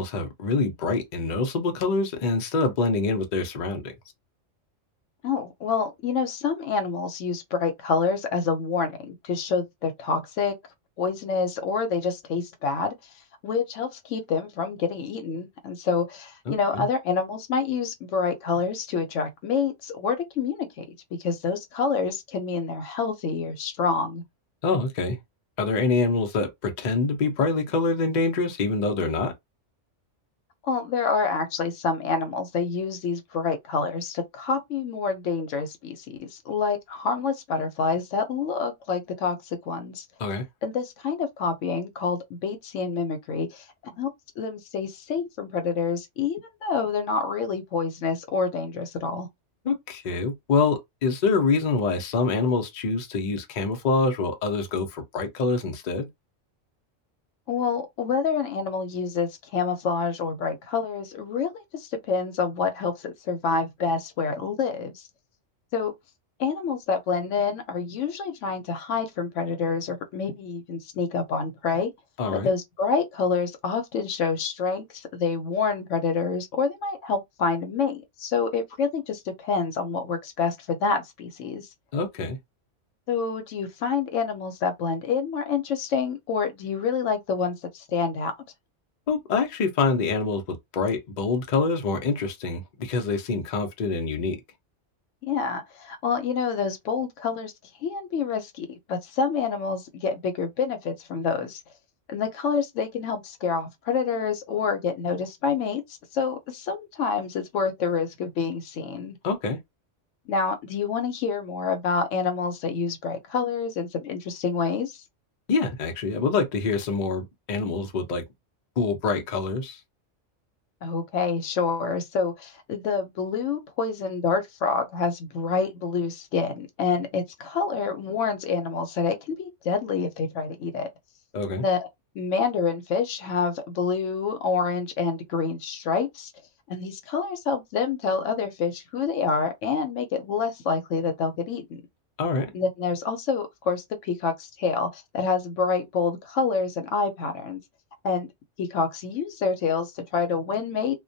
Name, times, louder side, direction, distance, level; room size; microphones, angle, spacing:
voice 1, 0.0-3.9 16.5-16.9 24.6-25.2 25.6-29.3 40.2-40.4 49.6-56.1 72.2-72.5 81.9-82.4 89.1-94.4 109.2-109.6 115.5-118.2 118.8-119.8 131.3-131.6 142.2-142.5, left 4 dB, 50° left, 0.6 m, -25 dB
voice 2, 5.2-10.5 11.0-12.9 13.4-24.2 30.6-40.1 40.6-43.6 44.0-44.1 44.4-49.3 57.5-65.0 65.7-65.9 66.4-71.9 72.3-81.7 83.1-88.3 95.2-97.5 97.8-101.6 102.1-105.8 106.1-109.2 110.3-115.0 120.8-130.9 131.6-131.9 132.1-136.3 136.7-141.8 142.5-147.6 148.0-148.3 148.6-150.9, left 5 dB, 85° left, 1.0 m, -27 dB
2.2 x 2.1 x 2.6 m
omnidirectional pair, 1.2 m